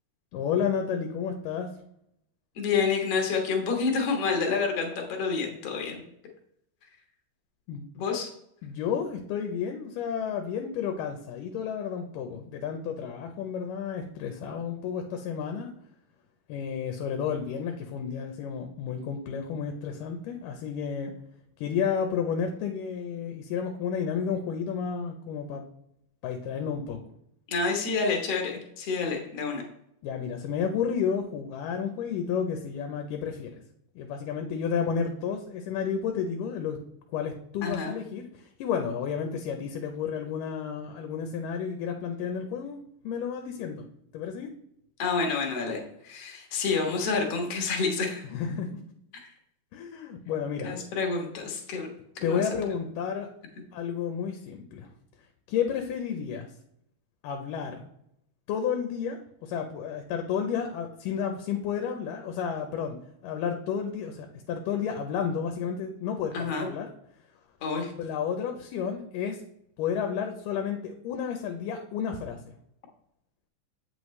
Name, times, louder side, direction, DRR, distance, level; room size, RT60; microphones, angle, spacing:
voice 1, 0.3-1.7 7.7-7.9 8.6-15.7 16.5-21.1 21.6-25.6 26.2-27.0 30.0-33.6 34.0-36.8 37.1-43.9 44.1-44.5 48.3-48.8 49.7-50.7 52.2-53.3 53.7-54.9 55.5-56.5 57.2-57.8 58.5-63.0 63.2-66.9 68.0-69.4 69.8-72.6, left 7 dB, 85° left, 5 dB, 2.3 m, -31 dB
voice 2, 2.6-5.9 8.0-8.3 27.5-29.6 37.6-37.9 45.0-48.3 50.6-52.4 66.3-66.7 67.6-67.9, left 4 dB, 60° left, 2 dB, 2.0 m, -28 dB
8.0 x 5.4 x 3.1 m, 0.75 s
omnidirectional pair, 3.7 m